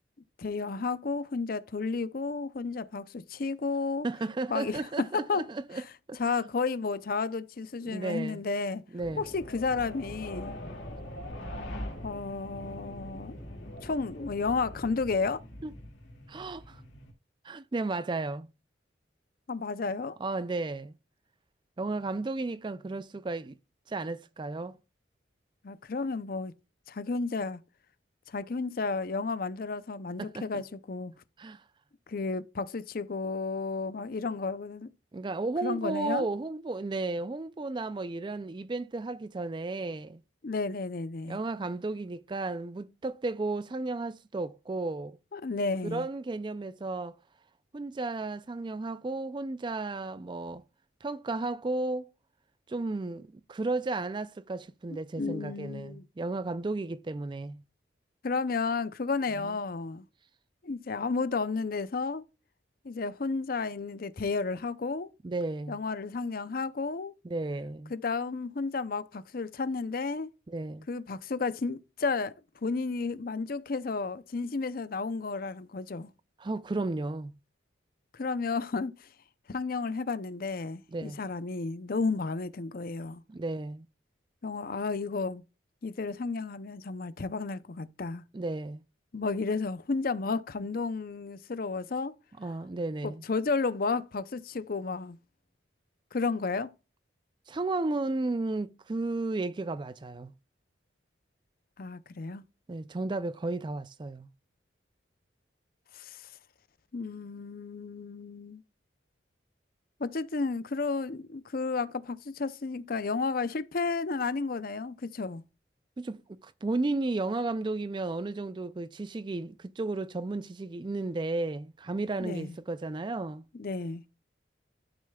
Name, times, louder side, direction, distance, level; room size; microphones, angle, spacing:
voice 1, 0.4-4.1 4.5-5.4 5.7-5.8 6.2-8.8 9.2-10.6 12.0-13.3 13.8-15.4 19.5-20.2 25.6-26.5 26.9-27.6 28.3-31.1 32.1-34.9 35.6-36.3 40.4-41.4 45.3-46.1 54.9-56.1 58.2-60.0 60.6-62.2 62.8-65.1 65.7-67.1 67.9-70.3 70.9-72.4 72.6-76.1 78.1-79.1 79.5-83.2 84.4-85.4 85.8-88.2 89.1-92.1 93.0-95.2 96.1-96.7 101.8-102.4 105.9-106.3 106.9-108.6 110.0-115.4 122.2-122.5 123.5-124.0, left 4 dB, 50° left, 0.5 m, -32 dB
voice 2, 4.0-5.8 6.1-6.2 7.8-8.4 8.9-9.2 15.6-15.7 16.3-16.8 17.4-18.5 20.2-20.9 21.8-23.6 23.9-24.8 30.2-30.5 31.4-31.6 35.1-40.2 41.3-45.2 45.9-47.2 47.7-50.6 51.0-52.1 52.7-57.6 59.4-59.6 65.2-65.8 67.2-67.9 70.5-70.9 76.4-77.3 80.9-81.2 83.3-83.9 88.3-88.8 92.4-93.2 97.5-100.3 102.7-104.3 116.0-123.4, right 2 dB, 25° right, 0.4 m, -33 dB
sound 1, 9.0-17.1, left 1 dB, 75° left, 2.1 m, -42 dB
12.0 x 6.4 x 2.3 m
head